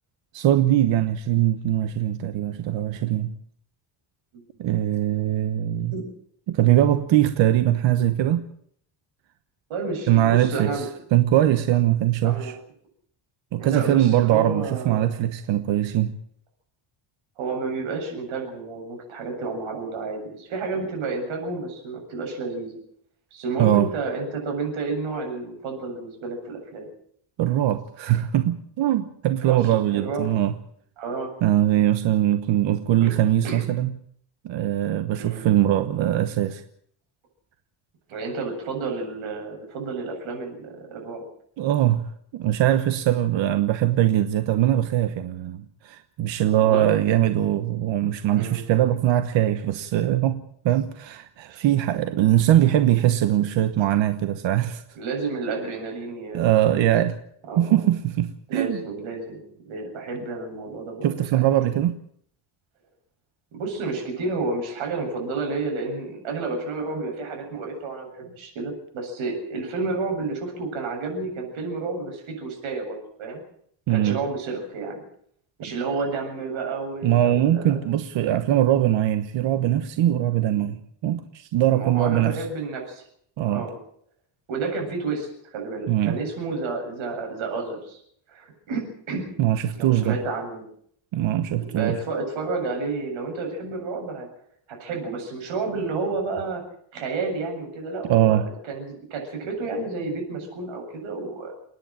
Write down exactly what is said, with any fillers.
بس هو جديد يعني عشرين اتنين وعشرين تقريبا، عشرين تلاتة وعشرين. آه، كان بيبيع بطيخ تقريبا، حاجة زي كده. طيب كان مش على مش انا. نتفليكس، كان كويس يعني، ما كانش وحش. وكذا ايوه فيلم بس برضه عربي هو بشوفهم على نتفليكس كانوا كويسين. هو ما بيبقاش انتاجهم، هو ممكن حاجات تبقى معروضة عادي، بس في حاجات بتبقى انتاجهم بس ما بتبقاش لذيذة. بس المهم انت اه، انت طب انت ايه النوع المفضل بالنسبة لك في الافلام؟ الرعب. بحب فيلم الرعب اصلا جدا، الرعب. اه. اه. يعني مثلا كل كل خميس مثلا آه بشوف مم. فيلم رعب، ده أساسي. يعني انت بتفضل ال... بتفضل الافلام ال- الرعب؟ اه، مش عارف ايه السبب، يعني بحب اجلد ذاتي رغم إن انا بخاف يعني. مش اللي هو والله. جامد و- ومش ما عنديش مم. مشكلة بكون قاعد خايف، بس اه فاهم. في ح... الإنسان بيحب يحس بشوية معاناة كده ساعات. لازم الادرينالين ي... اه يعني. اه لازم لازم. بحب انا الموضوع ده شفت برضه فيلم رعب ساعات. قبل كده؟ بص مش كتير، هو مش الحاجة المفضلة ليا، لأن أغلب أفلام الرعب بيبقى فيها حاجات مقرفة وأنا ما بحبش كده. بس الفيلم الرعب اللي شفته وكان عجبني كان فيلم رعب بس فيه تويستاية برضه، فاهم؟ كانش مم. رعب صرف يعني، مش اللي هو دم بقى و... ما هو ممكن تبص في أفلام الرعب نوعين، في رعب نفسي ورعب دموي، ممكن تدور ما يكون هو رعب أنا نفسي. بحب النفسي. اه. اه. وده كان فيه تويست، خلي بالك كان مم. اسمه ذا ذا ذا أذرز. ما لو شفتوش ده. سمعت عنه. ما بقى شفتوش. اتف- اتفرج عليه لو أنت بتحب الرعب، ه- هتحبه. بس مش رعب اللي هو بقى خيال يعني وكده، لا هو اه. كان كانت فكرته يعني زي بيت مسكون او كده،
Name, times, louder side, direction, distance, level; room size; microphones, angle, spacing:
voice 1, 0.3-3.3 4.6-5.9 6.5-8.4 10.1-12.6 13.5-16.1 23.6-23.9 27.4-30.5 31.4-33.9 34.4-36.6 41.6-42.0 42.3-54.8 56.3-57.1 57.6-58.8 61.0-62.0 73.9-74.2 77.0-82.4 83.4-83.7 85.9-86.2 89.4-90.2 91.1-92.0 98.1-98.5, right 12 dB, 70° right, 1.2 m, -21 dB
voice 2, 9.7-10.9 12.2-12.5 13.6-15.0 17.4-22.7 23.3-26.9 29.5-29.6 29.9-30.3 31.0-31.3 33.0-33.1 33.4-33.6 35.2-35.4 38.1-41.2 46.6-46.9 48.3-48.6 55.0-56.9 57.5-57.8 58.5-61.1 61.3-61.4 63.5-73.4 73.9-75.0 75.6-77.7 81.8-83.0 83.5-83.8 84.5-88.0 88.3-89.3 89.7-90.6 91.5-94.3 94.7-96.6 96.9-101.5, right 3 dB, 85° right, 7.8 m, -31 dB
28.5 x 10.5 x 8.9 m
cardioid pair, 155°, 46 cm